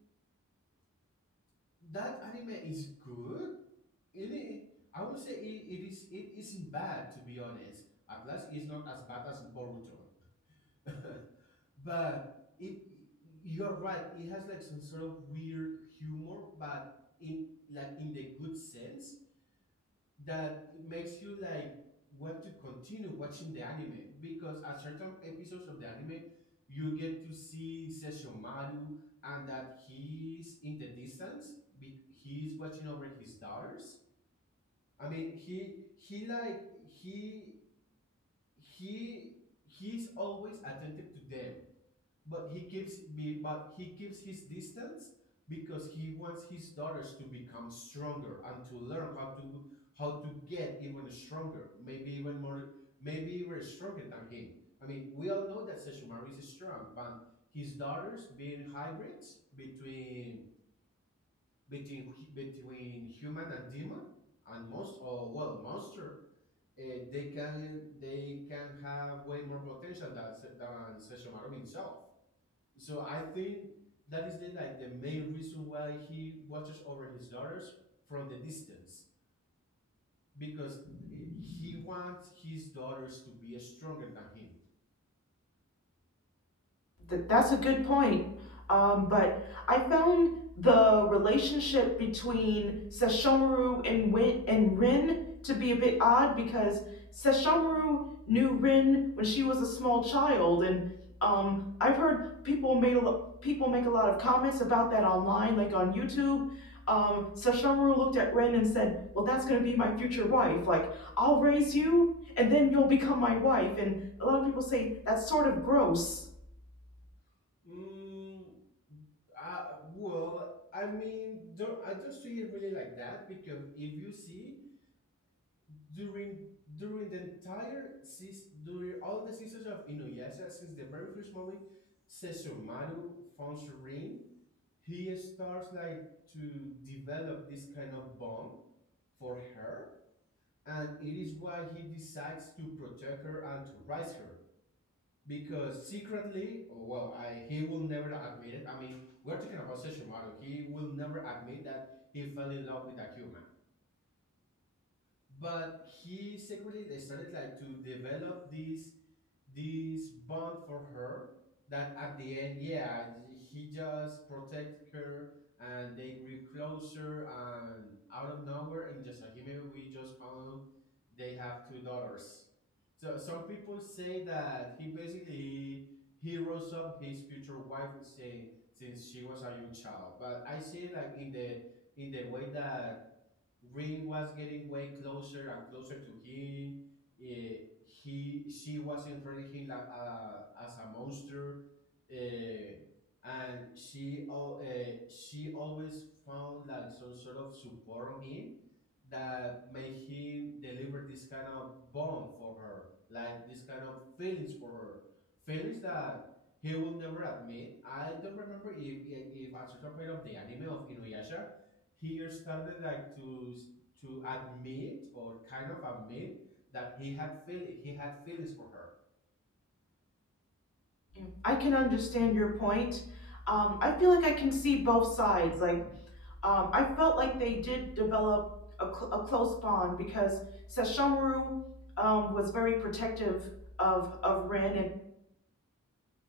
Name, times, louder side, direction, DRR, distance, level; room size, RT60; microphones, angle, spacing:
voice 1, 1.8-3.6 4.1-4.6 4.9-7.8 8.1-10.0 10.8-11.2 11.8-12.3 12.6-16.9 17.2-19.1 20.2-21.7 22.1-26.3 26.7-28.9 29.2-33.9 35.0-37.5 38.6-39.3 39.6-41.6 42.2-45.1 45.5-49.6 49.9-52.7 53.0-54.5 54.8-57.2 57.5-60.4 61.7-64.1 64.4-66.1 66.8-72.0 72.7-73.7 74.1-77.7 78.1-79.0 80.3-84.5 117.6-118.5 118.9-124.6 125.7-131.6 132.1-134.2 134.8-138.6 139.2-139.9 140.6-144.4 145.2-151.9 152.1-153.4 155.3-158.9 159.5-161.3 161.7-165.3 165.6-170.6 171.1-172.4 173.0-175.8 176.2-178.5 178.8-181.6 182.0-183.0 183.6-186.8 187.2-191.6 192.1-192.8 193.2-198.5 199.0-205.0 205.5-206.3 206.6-211.5 212.0-213.6 214.0-216.3 216.7-218.9, equal, 40° left, -4 dB, 1.2 m, -43 dB
voice 2, 87.1-88.2 88.7-90.3 90.6-95.1 95.4-96.8 97.2-98.0 98.3-100.8 101.2-101.5 101.8-102.2 102.4-103.1 103.4-112.0 112.4-113.9 114.2-116.2 221.2-225.8 226.4-228.4 228.8-230.3 230.7-231.5 232.0-233.4 233.8-234.8, left 1 dB, 75° left, -3 dB, 1.3 m, -28 dB
4.6 x 2.2 x 2.8 m, 0.74 s
head